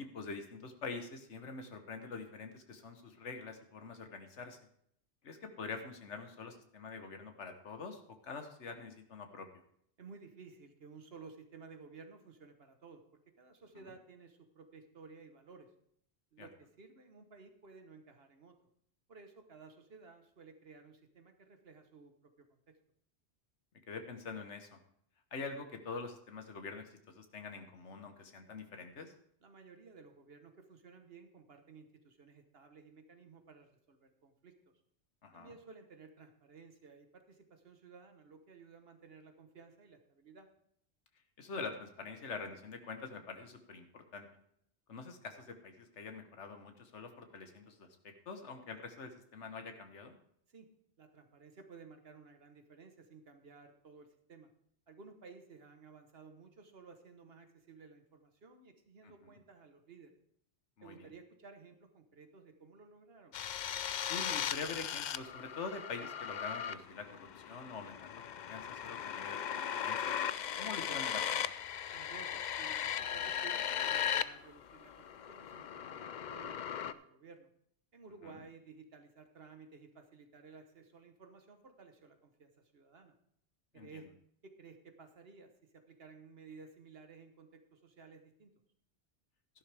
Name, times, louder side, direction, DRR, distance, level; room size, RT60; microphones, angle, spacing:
voice 1, 0.0-4.6 5.2-9.5 16.4-16.5 23.9-24.8 25.3-29.1 35.2-35.5 41.4-44.3 44.9-47.9 48.3-50.1 59.0-59.1 60.8-61.1 64.0-70.1 70.6-71.4 78.2-78.3 83.7-83.9, left 4 dB, 90° left, 6 dB, 1.5 m, -45 dB
voice 2, 10.0-13.0 13.4-15.7 16.3-18.6 19.1-22.8 29.4-34.5 35.3-40.5 50.5-50.7 51.0-54.5 54.9-60.1 60.8-63.4 71.9-77.5 77.9-83.1 83.7-84.1 84.4-88.5, right 4 dB, 60° right, 7 dB, 1.3 m, -56 dB
sound 1, 63.3-74.2 74.5-76.9, left 9 dB, 60° left, 0.5 m, -38 dB
13.0 x 11.0 x 3.4 m, 0.70 s
omnidirectional pair, 1.2 m